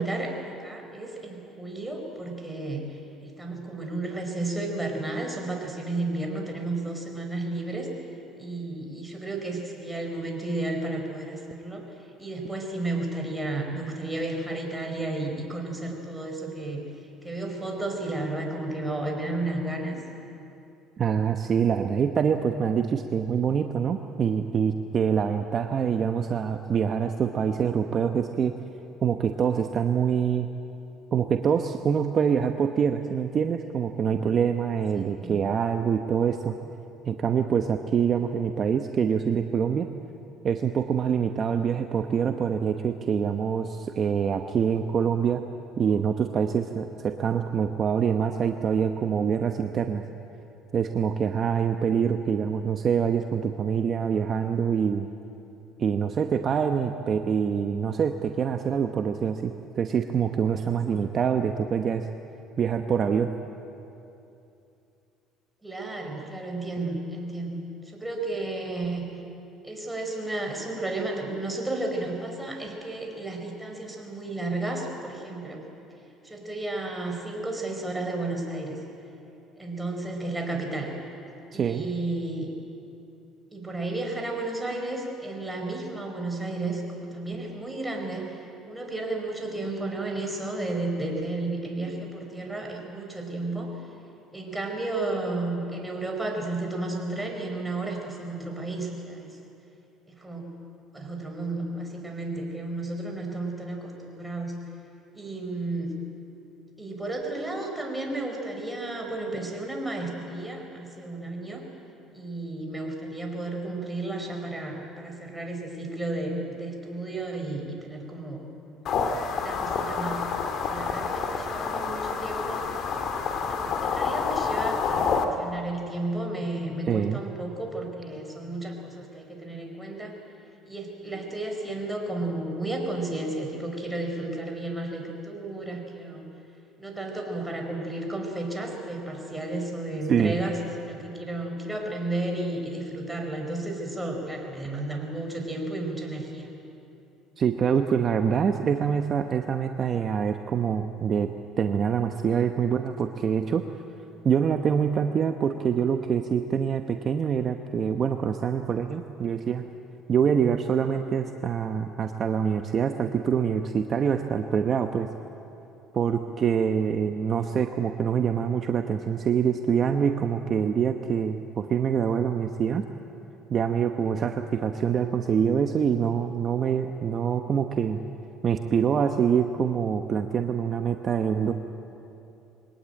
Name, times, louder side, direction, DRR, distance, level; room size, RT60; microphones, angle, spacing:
voice 1, 0.0-2.9 3.2-7.9 8.4-11.9 12.2-16.8 17.2-20.0 34.9-35.4 65.6-69.1 69.6-75.6 76.2-78.8 79.6-80.9 81.5-82.5 83.5-88.3 88.6-93.7 94.3-99.4 100.1-100.6 100.9-104.6 105.1-106.0 106.8-111.7 112.1-118.8 119.3-120.2 120.6-122.7 123.4-130.2 130.7-136.3 136.8-146.5, right 2 dB, 10° right, 1 dB, 4.9 m, -32 dB
voice 2, 21.0-28.5 29.0-30.5 31.1-36.6 37.1-39.9 40.4-45.4 45.8-50.0 50.7-55.1 55.8-62.1 62.6-63.3 81.5-81.9 126.9-127.2 140.1-140.3 147.4-151.3 151.6-153.6 154.2-159.6 160.1-165.1 165.9-172.8 173.5-178.0 178.4-181.5, right 7 dB, 45° right, 6 dB, 1.0 m, -25 dB
sound 1, 118.8-125.2, left 5 dB, 55° left, 2.3 m, -28 dB
22.5 x 18.5 x 8.9 m, 2.8 s
supercardioid pair, 95°, 0 cm